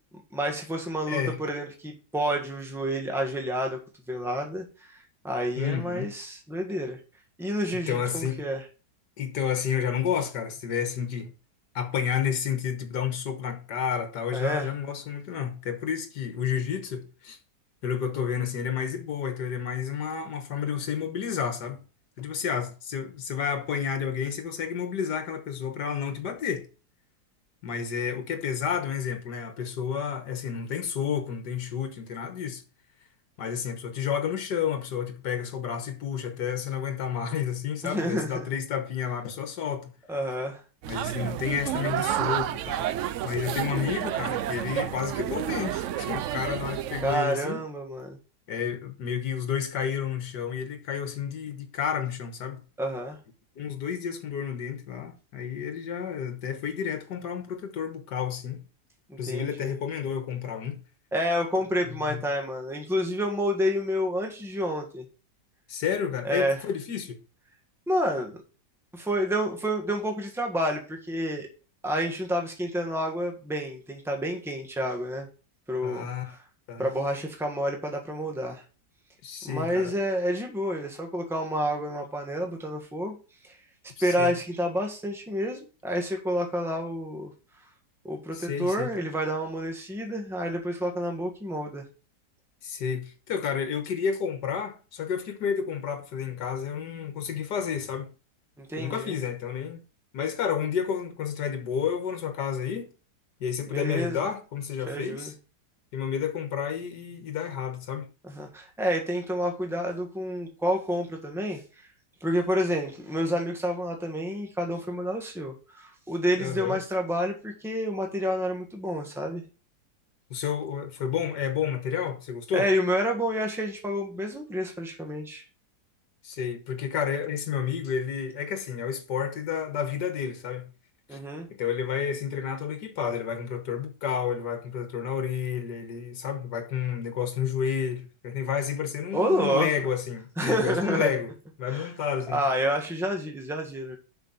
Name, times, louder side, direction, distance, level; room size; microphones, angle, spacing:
voice 1, 0.3-3.8 4.1-7.0 7.4-8.6 14.3-14.7 37.8-38.4 40.1-40.6 47.0-48.2 52.8-53.2 59.1-59.7 61.1-65.0 66.2-66.6 67.9-68.4 68.9-71.5 71.8-75.3 75.7-76.1 76.8-78.6 79.4-83.1 83.4-83.6 84.0-87.3 88.0-91.8 98.6-99.1 103.7-104.2 104.9-105.3 108.2-111.9 112.2-119.4 122.5-125.4 131.1-131.5 139.1-139.7 140.4-141.1 141.7-141.9 142.3-144.0, equal, ahead, 1.5 m, -29 dB
voice 2, 1.1-1.4 5.6-6.1 7.9-8.4 9.2-11.3 11.8-17.4 17.8-21.8 22.2-26.7 27.6-32.6 33.4-39.9 40.9-42.9 43.2-47.6 48.5-52.6 53.6-58.6 59.2-60.8 61.5-62.2 65.7-67.2 75.8-76.4 76.7-76.9 79.2-79.9 84.0-84.4 88.3-88.9 92.6-98.1 98.8-99.8 100.1-102.9 103.4-105.3 105.9-108.1 116.4-116.8 120.3-122.7 126.2-130.7 131.1-131.2 131.5-141.3 141.6-142.4, left 8 dB, 75° left, 1.8 m, -30 dB
sound 1, 40.8-47.2, right 11 dB, 80° right, 0.6 m, -30 dB
6.8 x 5.8 x 5.6 m
omnidirectional pair, 1.8 m